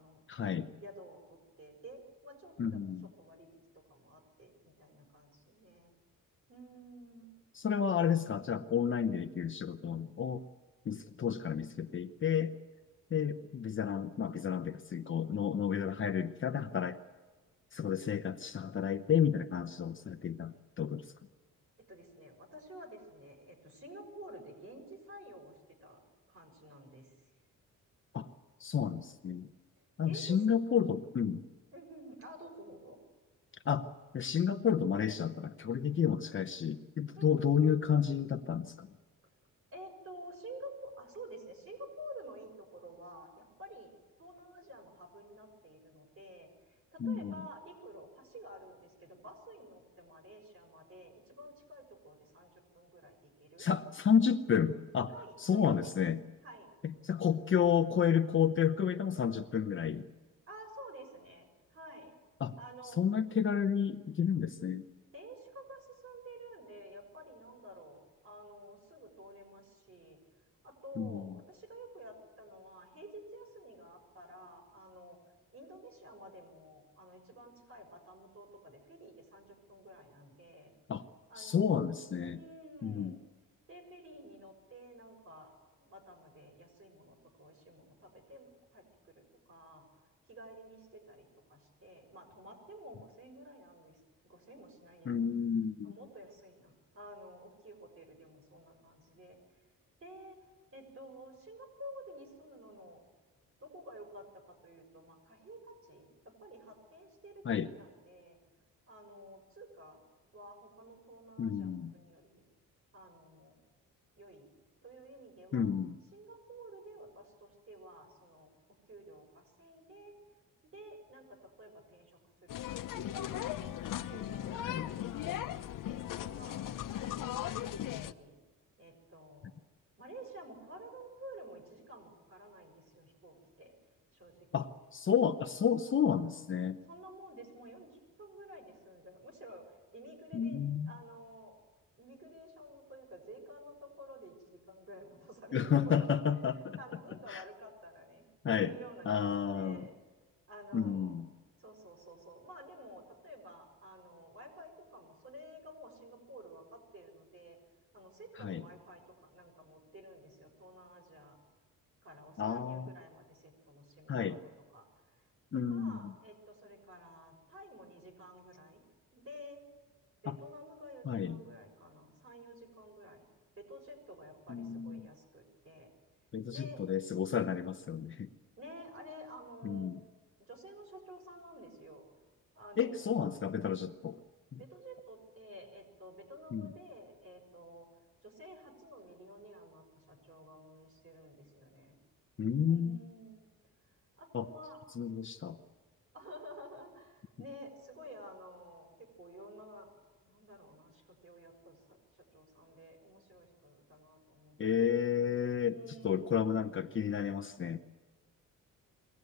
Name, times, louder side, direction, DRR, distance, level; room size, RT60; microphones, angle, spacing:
voice 1, 0.3-0.7 2.6-3.1 7.6-10.4 10.9-12.5 13.1-17.0 17.7-21.1 28.1-28.3 28.6-29.5 30.0-31.4 33.6-33.9 34.1-38.9 47.0-47.3 53.6-55.1 55.4-56.2 56.8-60.1 62.4-62.6 63.0-64.8 71.0-71.4 80.9-81.0 81.4-82.4 82.8-83.2 95.0-95.9 107.4-107.7 111.4-111.9 115.5-115.9 124.6-124.9 134.5-136.8 140.3-140.9 145.5-146.8 147.3-147.4 148.4-148.7 149.1-149.9 150.7-151.3 158.4-158.6 162.4-162.9 164.1-164.4 165.5-166.1 170.3-170.4 171.0-171.4 174.5-175.1 176.3-178.3 179.6-180.0 182.8-184.2 184.5-184.6 186.5-186.7 192.4-193.0 194.3-194.5 195.0-195.6 204.6-205.8 206.0-207.8, left 8 dB, 35° left, 7 dB, 0.8 m, -31 dB
voice 2, 0.8-5.9 6.5-7.3 21.8-26.0 26.3-27.1 29.8-30.4 31.7-33.0 37.2-37.5 39.7-43.9 44.2-53.7 55.1-55.9 56.4-56.7 60.5-62.2 62.6-63.0 65.1-70.2 70.6-75.2 75.5-80.7 81.3-81.7 82.3-83.2 83.7-89.9 90.3-95.1 95.8-99.4 100.0-100.4 100.7-103.0 103.6-108.4 108.9-110.0 110.3-112.4 112.9-113.6 114.2-114.5 114.8-115.7 116.1-118.5 118.9-120.1 120.7-123.8 124.1-125.4 125.8-128.4 128.8-129.5 130.0-133.8 134.1-134.7 136.9-139.7 139.9-140.6 140.9-141.6 142.0-146.4 146.8-148.2 148.5-149.9 150.5-151.2 151.6-157.6 157.9-161.4 162.0-164.4 164.7-165.0 165.5-168.8 169.1-169.6 170.2-173.3 173.6-175.9 176.4-176.8 178.6-179.9 180.4-182.1 182.5-183.1 184.6-187.9 188.2-192.0 192.7-193.5 194.2-194.9 196.1-200.0 200.2-204.9 205.7-206.4, right 1 dB, 40° right, 3 dB, 6.4 m, -51 dB
sound 1, 122.5-128.1, left 11 dB, 75° left, 1.0 m, -38 dB
23.0 x 18.0 x 9.4 m, 1.3 s
cardioid pair, 155°, 33 cm